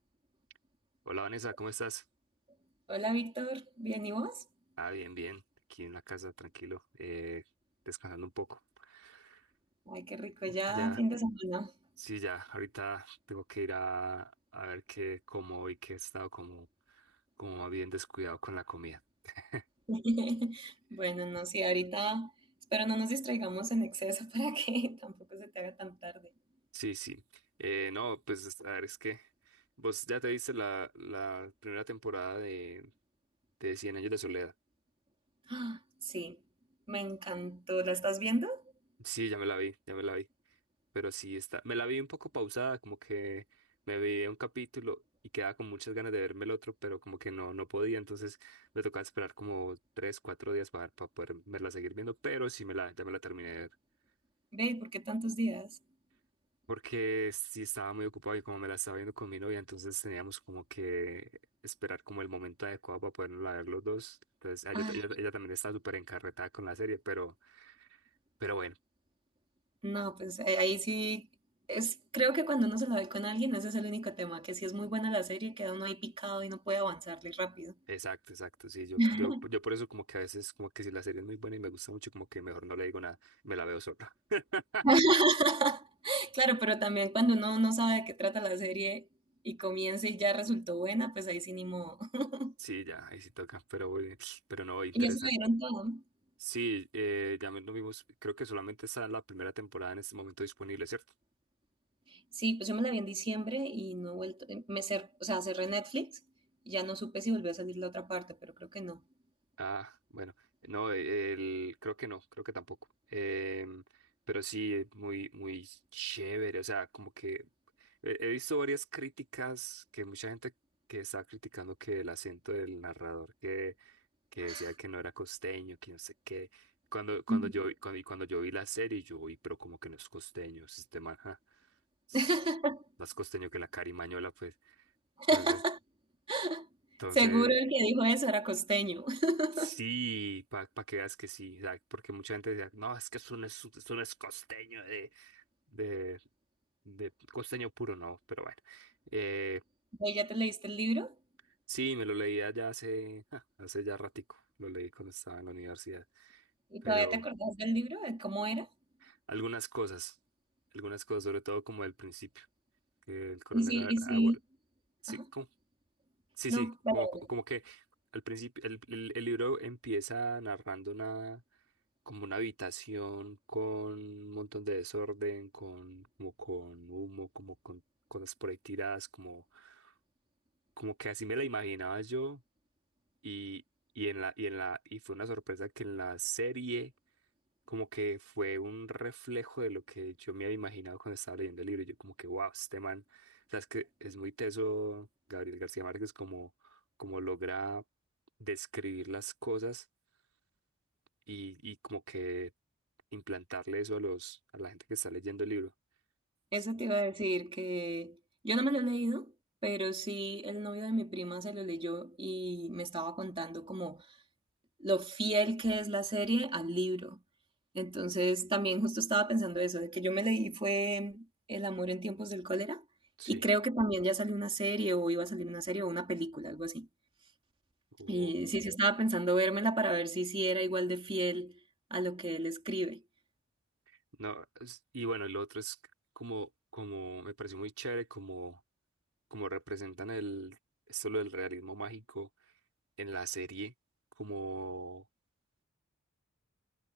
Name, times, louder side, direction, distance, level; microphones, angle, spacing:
voice 1, 1.1-2.0 4.8-5.4 5.7-7.4 7.9-8.6 8.9-9.4 10.5-11.0 12.0-16.7 17.4-19.0 19.2-19.6 26.7-27.2 27.6-29.2 29.8-32.9 33.6-34.5 39.0-40.3 40.9-43.4 43.9-45.0 45.3-53.7 56.7-61.3 61.6-67.9 68.4-68.8 77.9-84.8 92.6-95.3 96.4-101.0 109.6-110.3 110.6-112.8 113.1-113.8 114.3-117.5 117.8-120.5 120.9-123.9 124.4-126.7 126.9-131.4 132.1-132.3 133.2-134.5 135.3-135.6 137.0-137.5 139.6-145.4 145.7-146.2 146.9-149.6 151.7-156.4 156.8-157.2 159.0-160.1 160.7-162.5 163.1-164.3 165.0-165.5 166.4-167.8 168.1-171.4 172.1-177.8 178.1-179.9 180.8-182.4 183.2-183.6 184.0-186.9 187.7-196.5 197.0-197.8 198.4-199.8 201.3-202.5 203.1-205.7 223.2-223.5 228.0-228.3 234.2-235.8 236.2-238.6 239.3-240.6 240.9-242.3 243.0-243.7 244.2-245.0, right 3 dB, 75° right, 3.9 m, -38 dB
voice 2, 2.9-4.4 9.9-11.7 19.9-22.3 22.7-26.2 35.5-36.4 36.9-38.6 54.5-55.7 64.7-65.0 69.8-71.3 71.7-77.7 79.0-79.4 84.8-89.0 89.4-92.5 94.9-96.0 102.1-106.1 106.7-109.0 124.4-124.7 127.3-127.5 132.1-132.8 135.2-135.8 136.3-136.7 137.1-139.8 150.0-151.1 156.7-158.7 163.5-164.4 165.1-165.2 166.5-167.2 206.5-208.1 208.4-209.3 209.6-214.0 214.8-217.2 217.7-222.8 223.3-226.9 228.1-231.5 231.9-233.0, right 2 dB, 25° right, 2.9 m, -32 dB
head